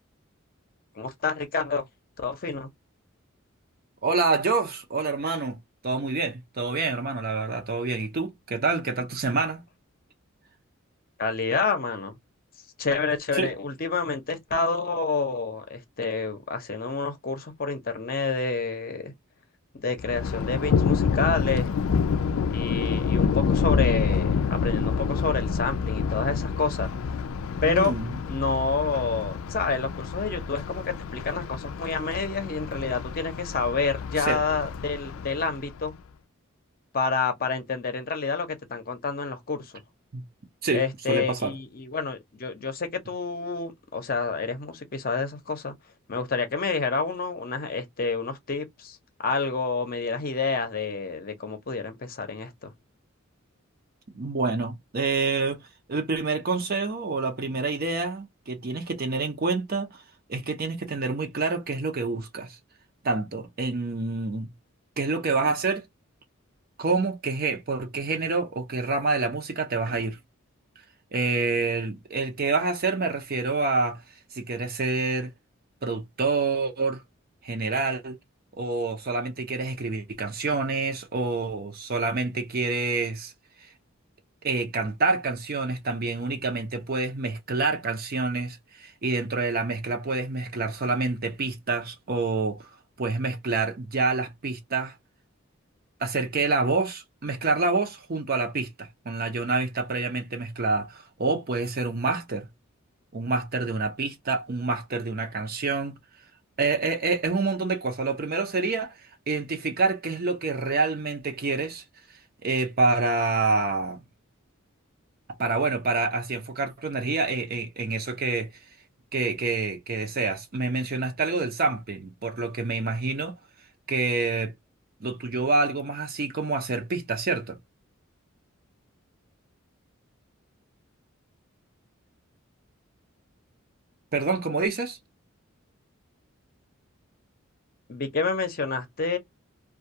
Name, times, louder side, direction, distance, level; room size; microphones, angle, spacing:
voice 1, 1.0-1.8 2.2-2.7 11.2-12.2 12.8-19.1 19.7-21.7 22.5-26.9 27.6-27.9 28.3-35.9 36.9-39.7 40.7-45.7 46.1-52.7 137.9-139.2, left 4 dB, 45° left, 0.7 m, -28 dB
voice 2, 4.0-5.6 5.8-9.6 13.3-13.5 27.6-28.2 34.3-34.4 40.1-40.2 40.6-40.8 41.1-41.5 54.1-55.6 55.9-60.0 60.3-62.6 63.0-64.5 65.0-65.8 66.8-70.2 71.1-74.0 74.3-75.3 75.8-77.0 77.4-78.2 78.6-83.3 84.4-92.7 93.0-94.9 96.0-102.5 103.1-105.9 106.6-108.9 109.3-111.8 112.4-114.0 115.4-118.5 119.1-123.4 123.9-124.5 125.0-127.6 134.1-135.0, right 3 dB, 45° right, 0.7 m, -27 dB
Thunder, 20.0-35.9, left 6 dB, 80° left, 0.3 m, -27 dB
2.3 x 2.3 x 2.7 m
head